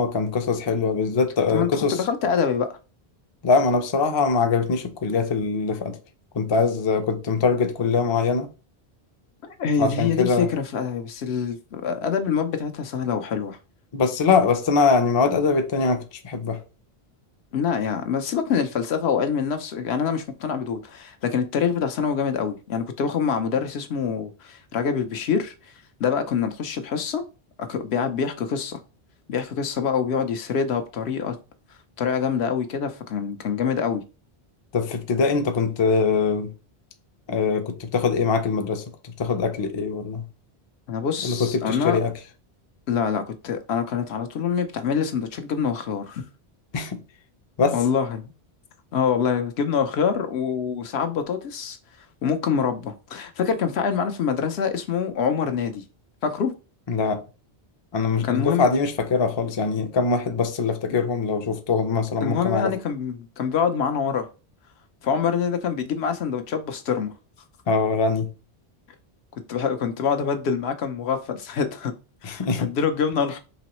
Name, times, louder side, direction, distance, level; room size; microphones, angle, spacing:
voice 1, 0.0-2.0 3.4-6.0 6.3-8.5 9.8-10.5 13.9-16.6 34.7-36.5 37.3-40.2 41.2-42.1 46.7-47.0 47.6-47.8 56.9-57.2 57.9-62.7 67.7-68.3 72.2-72.7, left 4 dB, 40° left, 0.4 m, -22 dB
voice 2, 1.5-2.7 9.5-13.6 17.5-25.7 26.0-27.2 27.6-28.8 29.3-31.4 32.0-34.0 40.9-42.0 42.9-46.3 47.7-48.3 48.9-51.8 52.2-55.8 56.2-56.5 58.2-58.7 62.2-64.3 65.0-67.1 69.5-71.9 72.2-73.4, left 6 dB, 80° left, 0.9 m, -25 dB
4.1 x 3.0 x 2.9 m
omnidirectional pair, 1.1 m